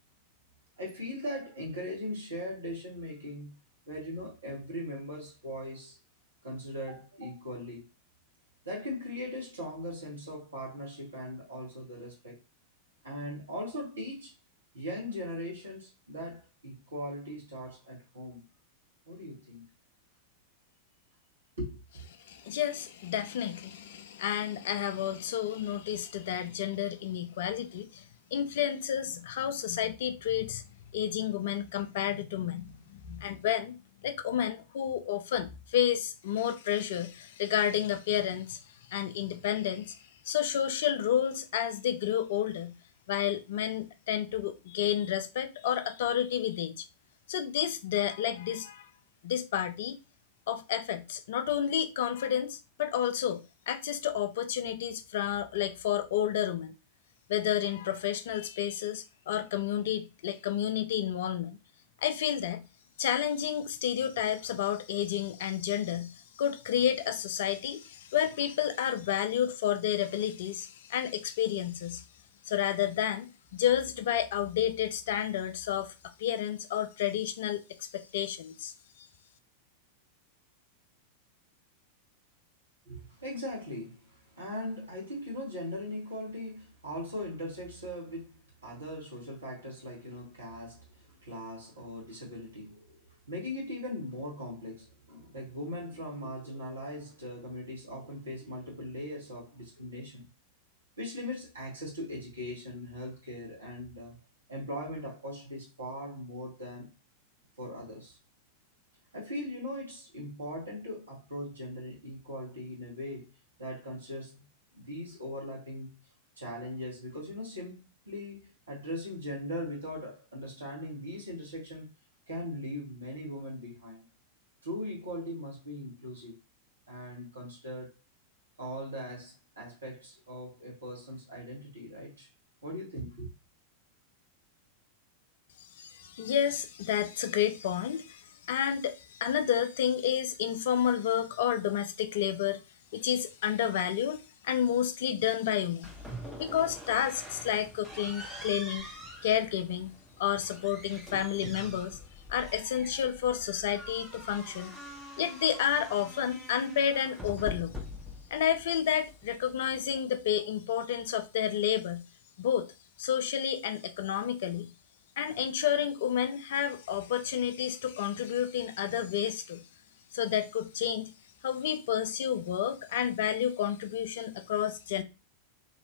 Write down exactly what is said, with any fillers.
I feel that encouraging shared decision making, where you know every member's voice considered equally, that can create a stronger sense of partnership and also the respect, and also teach young generations that equality starts at home. What do you think? Yes, definitely. And I have also noticed that gender inequality influences how society treats aging women compared to men. And when, like women who often face more pressure regarding appearance and independence, so social roles as they grow older, while men tend to gain respect or authority with age. So this de- like this disparity of affects not only confidence but also access to opportunities for like for older women, whether in professional spaces or community like community involvement. I feel that challenging stereotypes about aging and gender could create a society where people are valued for their abilities and experiences, so rather than judged by outdated standards of appearance or traditional expectations. Exactly. And I think, you know, gender inequality also intersects uh, with other social factors like, you know, caste, class, or disability, making it even more complex. Like women from marginalized uh, communities often face multiple layers of discrimination, which limits access to education, healthcare, and uh, employment opportunities far more than for others. I feel, you know, it's important to approach gender equality in a way that considers these overlapping challenges because, you know, simply addressing gender without understanding these intersections can leave many women behind. True equality must be inclusive and consider all the as- aspects of a person's identity, right? What do you think? Yes, that's a great point. And another thing is informal work or domestic labor, which is undervalued and mostly done by women. Because tasks like cooking, cleaning, caregiving, or supporting family members are essential for society to function, yet they are often unpaid and overlooked. And I feel that recognizing the pay importance of their labor, both socially and economically, and ensuring women have opportunities to contribute in other ways too. So that could change how we pursue work and value contribution across gender.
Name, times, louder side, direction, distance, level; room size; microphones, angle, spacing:
voice 1, 0.8-3.5 3.9-6.0 6.4-7.9 8.6-12.4 13.0-14.3 14.7-18.4 19.1-19.6 21.6-22.0 82.8-93.0 93.3-100.2 101.0-104.2 104.5-106.9 107.6-108.2 109.1-113.3 113.6-114.4 114.7-115.9 116.4-121.9 122.3-124.0 124.6-126.4 126.9-128.0 128.6-132.3 132.6-133.3, left 1 dB, 75° right, 1.5 m, -40 dB
voice 2, 22.3-28.0 28.3-30.6 30.9-33.8 34.0-38.6 38.9-40.0 40.3-42.8 43.1-46.8 47.3-48.9 49.2-50.0 50.5-56.8 57.3-61.6 62.0-62.6 63.0-72.0 72.5-78.7 135.6-142.6 142.9-145.9 146.4-149.9 150.2-152.0 152.3-154.8 155.2-157.8 158.3-162.1 162.4-162.7 163.0-164.7 165.2-169.6 170.1-171.1 171.4-175.0, left 10 dB, 55° left, 0.4 m, -30 dB
sound 1, 145.8-159.9, left 1 dB, 5° right, 0.9 m, -45 dB
3.0 x 2.7 x 2.9 m
figure-of-eight pair, 90°, 0 cm